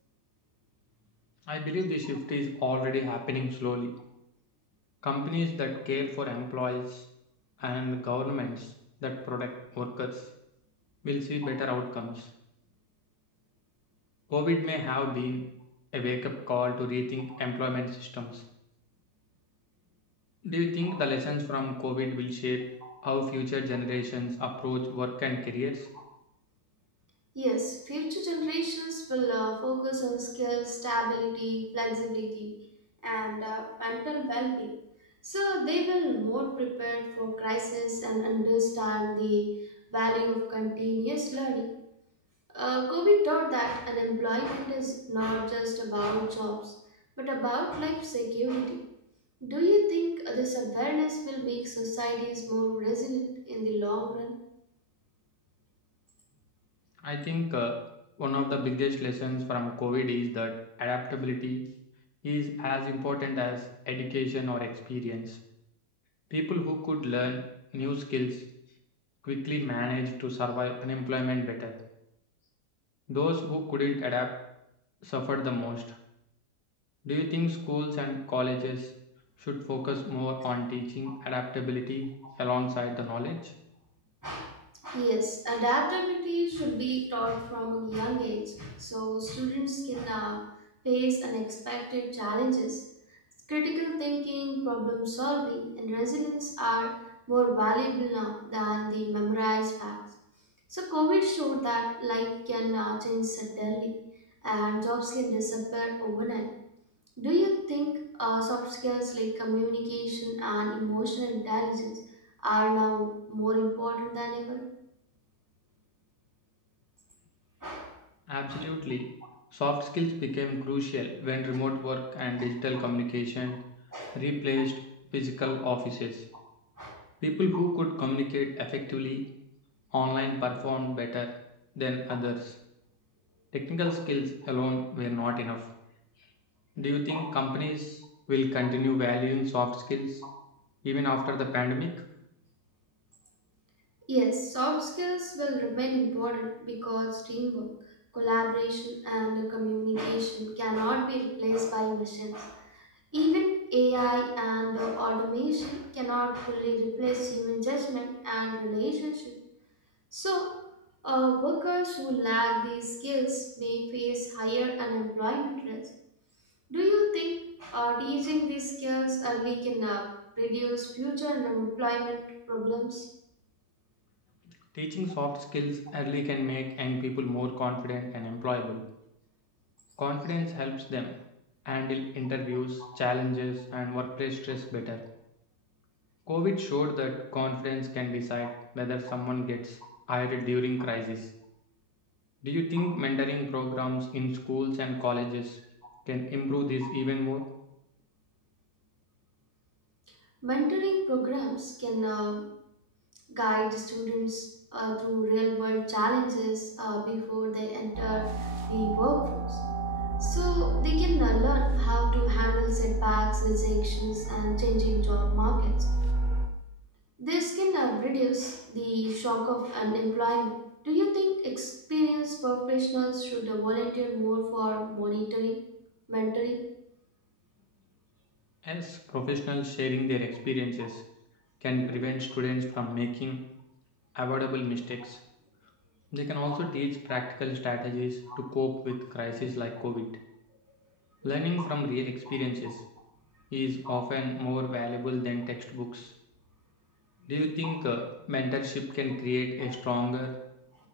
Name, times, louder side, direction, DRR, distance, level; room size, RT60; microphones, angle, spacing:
voice 1, 1.5-3.9 5.0-7.0 7.6-8.7 9.0-10.3 11.0-12.3 14.3-15.4 15.9-18.4 20.4-22.7 23.0-25.9 57.0-57.8 58.2-61.7 62.2-65.4 66.3-67.4 67.7-68.4 69.2-71.7 73.1-74.3 75.0-75.8 77.0-78.9 79.4-82.1 82.4-83.5 118.3-119.1 119.5-123.6 124.1-124.8 125.1-126.2 127.2-129.3 129.9-131.3 131.8-132.6 133.5-135.6 136.8-138.0 138.3-140.2 140.8-141.9 174.7-178.8 180.0-181.1 181.7-185.0 186.3-189.8 190.1-191.3 192.4-195.6 196.1-197.4 228.6-231.0 231.6-233.4 234.1-235.2 236.1-240.1 241.2-242.8 243.5-246.1 247.2-250.4, left 3 dB, 75° left, 4 dB, 2.4 m, -31 dB
voice 2, 27.3-32.5 33.0-34.7 35.2-39.5 39.9-41.7 42.5-46.7 47.2-48.8 49.4-54.3 81.0-81.1 82.2-82.3 84.2-84.5 84.8-90.4 90.8-92.8 93.5-96.9 97.3-100.0 100.7-103.9 104.4-106.5 107.2-112.0 112.4-114.6 117.6-117.9 118.5-118.7 122.4-122.5 123.9-124.2 126.8-127.0 137.1-137.3 140.2-140.3 141.2-141.3 144.1-147.7 148.1-152.9 153.1-159.3 160.1-160.5 161.0-165.8 166.7-170.1 170.4-173.1 188.4-188.5 192.8-192.9 196.8-196.9 200.4-202.4 203.3-209.6 210.2-215.7 217.2-220.5 220.8-225.6 226.1-226.6 231.7-232.0 236.5-236.6 237.1-237.2 238.3-238.4 241.2-241.7 242.3-242.4 243.8-244.0 247.6-247.7 249.6-249.8, right 1 dB, 10° right, -1 dB, 3.0 m, -29 dB
sound 1, 207.9-216.5, right 2 dB, 55° right, 1.8 m, -28 dB
18.5 x 8.1 x 6.0 m, 0.81 s
omnidirectional pair, 1.8 m